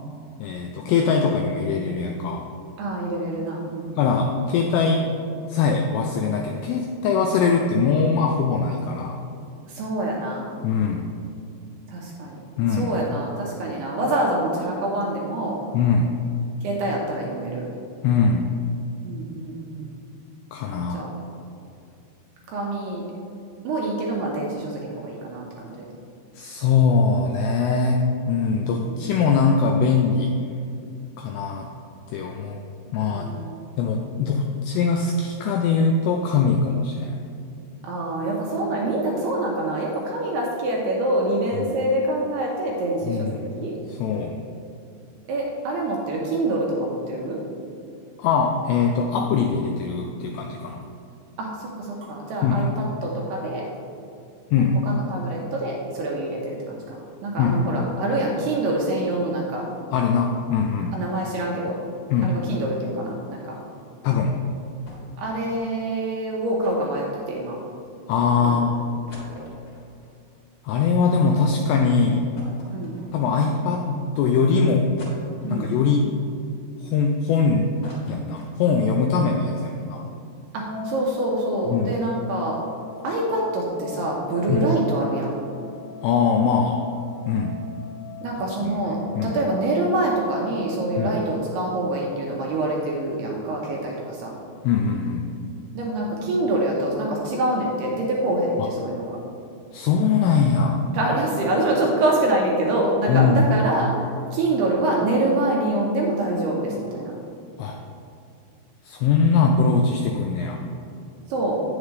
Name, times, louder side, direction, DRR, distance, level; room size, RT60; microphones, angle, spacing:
voice 1, 0.4-2.5 4.0-5.1 5.5-9.2 10.6-11.0 12.6-13.0 15.7-16.1 18.0-18.5 20.5-21.0 26.4-30.3 31.2-31.7 32.1-32.6 32.9-33.3 33.8-37.2 41.6-41.8 43.0-43.5 43.9-44.4 48.2-50.8 52.4-52.6 54.5-54.8 57.4-57.6 59.9-60.9 62.1-62.4 64.0-64.3 68.1-68.7 70.7-72.3 73.1-74.9 75.5-76.1 76.8-77.7 78.1-80.0 81.7-82.0 84.5-84.6 86.0-86.8 87.3-87.5 88.6-88.7 89.1-89.3 91.0-91.1 94.6-95.3 98.6-98.7 99.7-100.8 103.1-103.5 107.6-107.8 108.8-110.6, left 5 dB, 85° left, 2 dB, 2.4 m, -21 dB
voice 2, 2.8-4.0 9.7-10.5 11.9-12.4 12.7-15.6 16.6-17.7 19.0-19.9 20.9-21.1 22.5-23.0 23.6-25.8 28.8-29.1 32.9-33.5 37.8-43.3 43.5-43.7 45.3-47.4 51.4-53.7 54.9-59.7 60.9-61.8 62.2-63.6 65.2-67.6 68.4-68.6 72.7-73.0 75.4-75.7 80.5-82.6 83.0-85.4 88.2-94.3 95.8-99.2 100.9-103.9 104.3-107.2 111.3-111.6, right 1 dB, 80° right, -2 dB, 2.5 m, -25 dB
sound 1, 64.8-65.3 65.6-65.7 66.6-67.9 68.4-68.5 68.8-71.3 71.7-71.8 72.3-73.5 74.0-74.1 75.0-75.8 76.4-77.3 77.6-78.9 79.3-79.4 79.6-79.9, left 1 dB, 50° left, 2.1 m, -45 dB
Organ, 80.6-91.6, left 4 dB, 70° left, 1.3 m, -40 dB
9.0 x 7.0 x 3.2 m, 2.5 s
omnidirectional pair, 5.3 m